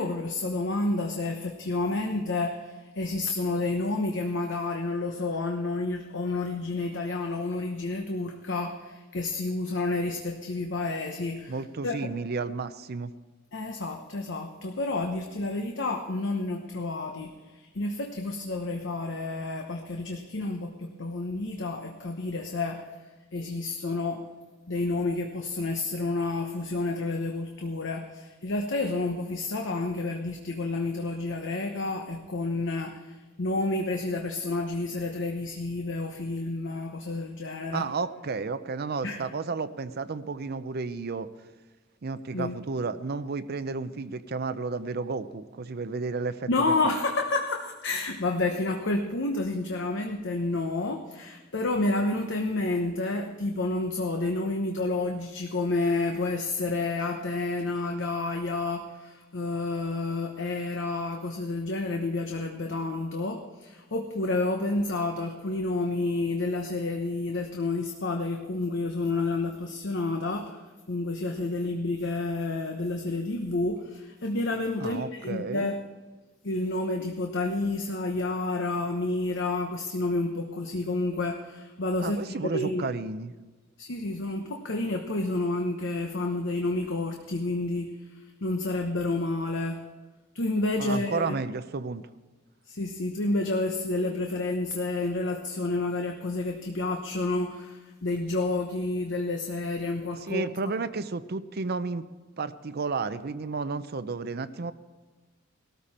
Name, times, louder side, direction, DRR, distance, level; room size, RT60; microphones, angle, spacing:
voice 1, 0.0-11.6 11.8-12.1 13.5-22.8 23.3-24.2 24.7-37.8 39.0-39.3 42.3-42.6 46.5-70.6 70.9-75.8 76.4-82.9 83.8-89.8 90.3-91.4 92.7-100.5, left 2 dB, 65° left, 3 dB, 1.0 m, -30 dB
voice 2, 11.5-13.1 37.7-41.3 42.0-46.5 74.8-75.7 82.0-83.3 90.8-92.0 100.2-102.0 102.4-104.7, right 4 dB, 50° right, 12 dB, 0.6 m, -32 dB
19.0 x 13.5 x 4.3 m, 1.3 s
head